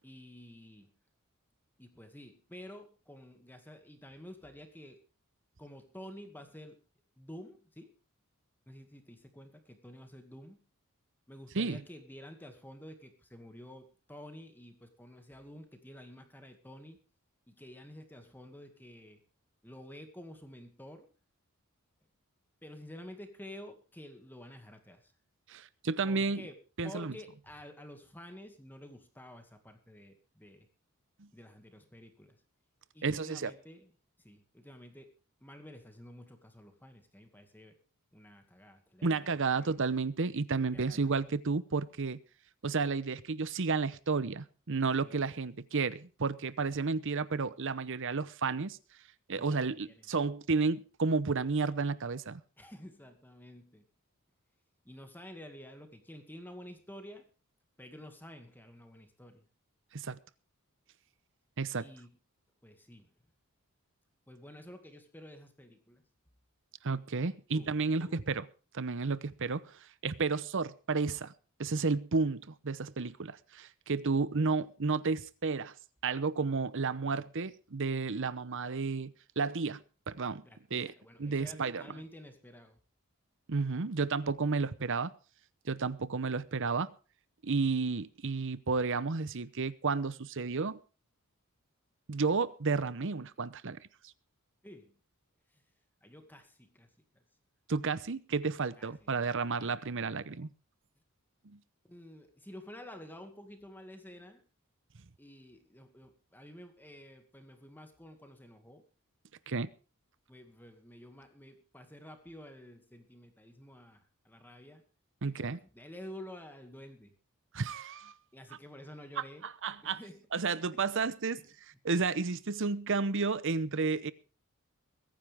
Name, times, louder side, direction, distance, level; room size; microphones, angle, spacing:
voice 1, 0.0-0.9 1.8-5.0 5.6-6.8 7.2-7.9 8.7-10.6 11.3-17.0 17.5-19.2 19.6-21.1 22.6-25.1 26.0-26.6 26.8-30.7 31.3-32.4 32.9-33.9 34.2-35.1 35.4-37.7 38.1-39.8 40.7-41.1 45.0-45.2 49.3-50.1 52.6-53.8 54.8-57.3 57.8-59.5 61.8-62.1 62.6-63.1 64.3-66.0 67.5-68.2 80.4-82.8 94.6-95.0 95.5-95.6 96.0-97.2 98.8-99.2 99.6-99.8 101.8-104.4 105.2-108.9 110.3-114.8 115.2-117.1 118.3-119.4 119.8-120.3 120.5-120.8, left 1 dB, 10° left, 2.2 m, -50 dB
voice 2, 25.5-26.4 26.8-27.2 33.0-33.5 39.0-42.2 42.6-48.8 49.3-52.4 59.9-60.2 61.6-61.9 66.8-68.4 68.7-71.3 71.6-75.7 76.0-79.8 80.1-80.4 80.7-80.9 81.2-81.8 83.5-85.1 85.7-86.9 87.4-90.8 92.1-93.8 97.7-100.5 109.5-109.7 115.2-115.6 117.5-118.1 119.6-120.0 120.3-121.4 121.8-124.1, right 4 dB, 60° right, 0.8 m, -32 dB
22.5 x 10.0 x 3.6 m
head